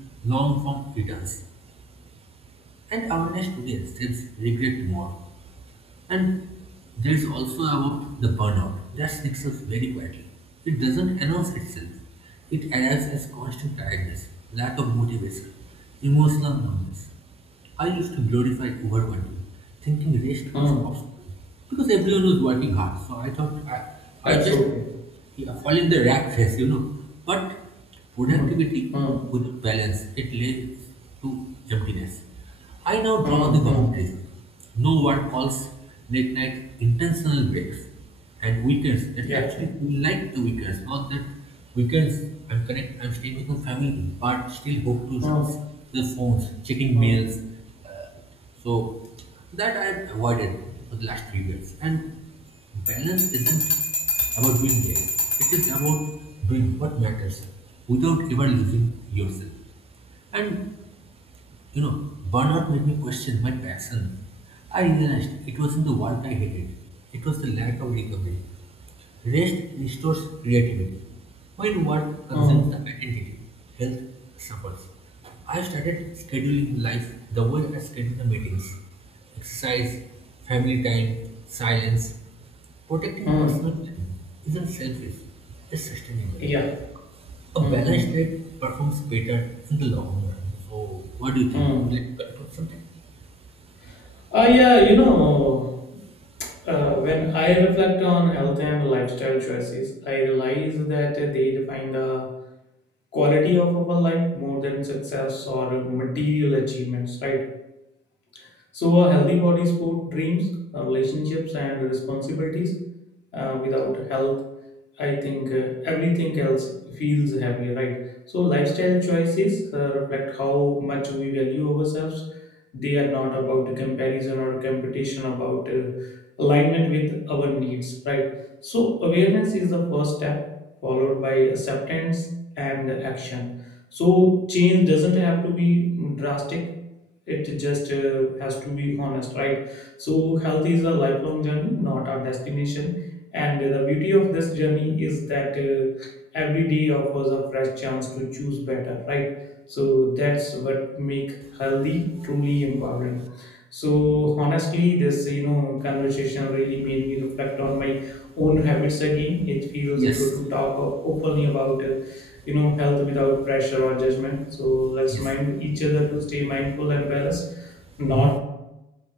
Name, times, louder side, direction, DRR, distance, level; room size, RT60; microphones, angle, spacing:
voice 1, 0.2-1.4 2.9-5.1 6.1-6.3 6.9-10.2 10.6-11.9 12.2-17.1 17.8-19.4 19.8-20.9 21.2-21.3 21.7-24.6 25.4-26.9 27.3-27.4 28.1-28.8 29.3-30.7 31.2-31.4 31.7-34.1 34.7-37.8 38.4-41.3 41.7-42.2 42.5-45.4 45.9-47.3 47.8-48.1 48.6-48.9 49.2-49.3 49.5-50.6 50.9-52.1 52.7-53.7 54.2-55.1 55.4-56.1 56.4-57.5 57.9-59.5 60.3-60.6 61.7-64.1 64.5-66.7 67.1-68.4 69.0-71.0 71.6-73.4 73.7-74.0 74.4-74.9 75.2-78.8 79.3-80.0 80.5-81.2 81.5-82.2 82.9-84.1 84.4-85.2 85.6-86.4 87.2-88.3 88.6-92.8 93.8-93.9 160.0-160.3 165.1-165.3 168.1-168.3, right 2 dB, 30° right, 6 dB, 0.4 m, -25 dB
voice 2, 24.2-24.8 25.5-25.6 28.3-28.5 28.9-29.2 33.2-33.9 39.2-39.4 45.2-45.5 47.0-47.1 51.0-51.1 72.3-72.6 83.2-83.5 86.4-86.7 87.6-88.0 91.5-91.9 93.9-94.0 94.3-95.7 96.4-102.3 103.1-107.4 108.7-112.7 113.3-114.4 115.0-118.0 118.3-122.2 122.7-128.3 128.6-130.4 130.8-132.3 132.6-133.5 133.9-136.6 137.3-143.0 143.3-146.1 146.3-149.3 149.7-167.7 168.0-168.4, left 1 dB, 60° left, -2 dB, 1.0 m, -22 dB
Bell, 52.9-56.0, left 2 dB, 35° left, 1.0 m, -24 dB
3.4 x 2.1 x 2.9 m, 0.91 s
cardioid pair, 90°, 20 cm